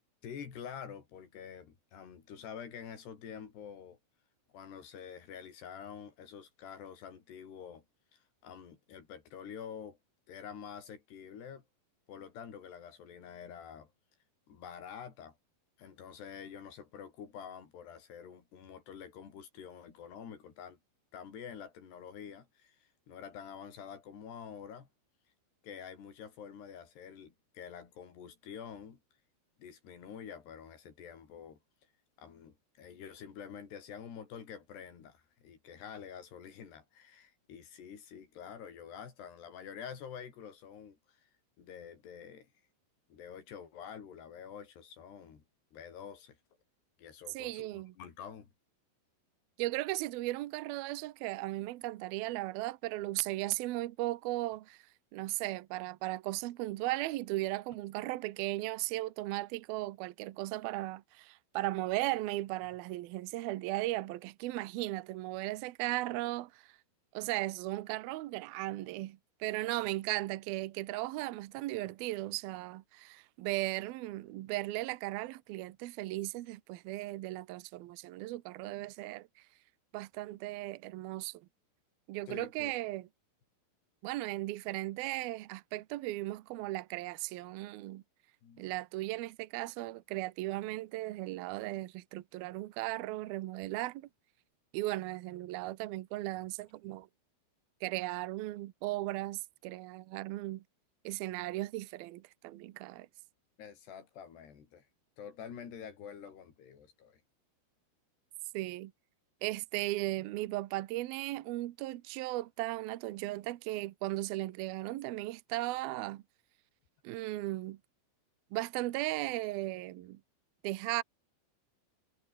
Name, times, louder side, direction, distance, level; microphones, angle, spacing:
voice 1, 0.2-4.0 4.5-7.8 8.1-10.0 10.3-11.6 12.1-13.9 14.5-15.4 15.8-20.8 21.1-24.9 25.6-29.0 29.6-31.6 32.2-41.3 41.6-42.5 43.1-45.4 45.7-46.4 47.0-48.5 82.3-82.7 88.4-88.7 103.6-104.9 105.2-107.2, left 7 dB, 55° left, 6.0 m, -47 dB
voice 2, 47.3-47.9 49.6-54.8 55.1-66.8 67.1-79.3 79.9-81.5 82.1-83.1 84.0-88.0 88.6-94.1 94.7-97.1 97.8-100.6 101.0-103.1 108.5-108.9 109.4-116.2 117.0-117.8 118.5-120.2 120.6-121.0, right 18 dB, 90° right, 2.1 m, -36 dB
omnidirectional pair, 5.8 m